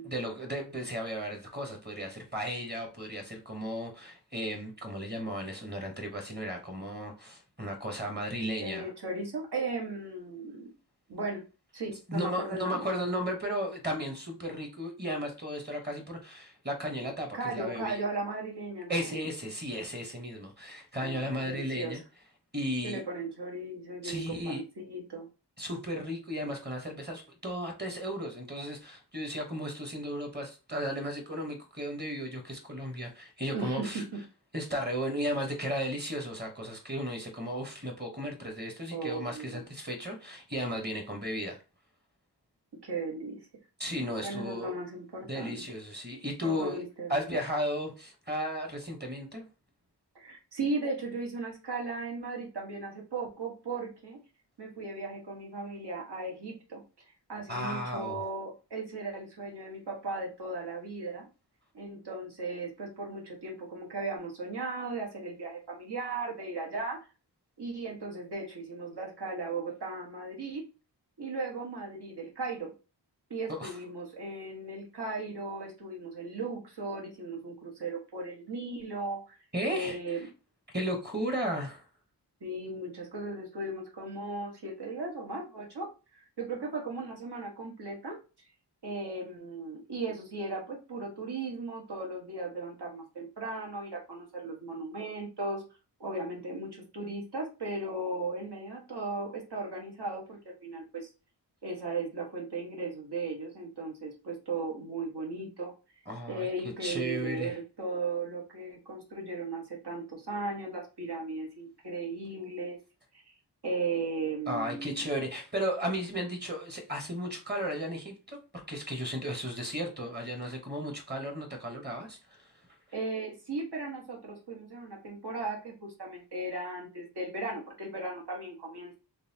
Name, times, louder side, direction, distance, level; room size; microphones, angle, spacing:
voice 1, 0.0-8.9 12.1-18.0 18.9-22.0 22.5-23.0 24.0-24.6 25.6-34.0 34.5-41.6 43.8-44.7 45.3-46.8 47.1-49.4 57.5-58.2 73.5-73.7 79.5-80.2 80.7-81.8 106.1-106.5 106.8-107.5 114.5-122.5, equal, 25° right, 1.1 m, -35 dB
voice 2, 8.6-10.7 11.1-11.4 11.7-12.8 17.3-19.2 21.0-22.0 22.8-25.3 33.5-34.0 38.9-39.6 42.8-43.4 44.2-45.6 46.4-47.3 50.1-54.2 54.6-56.8 57.3-61.3 61.7-67.0 67.6-70.6 71.2-72.7 73.3-79.4 79.7-80.2 82.4-88.2 88.8-95.6 96.0-101.1 101.6-105.7 106.3-112.8 113.1-113.3 113.6-115.0 122.9-129.0, right 3 dB, 65° right, 1.3 m, -37 dB
3.9 x 3.3 x 2.8 m
wide cardioid pair, 85°, 42 cm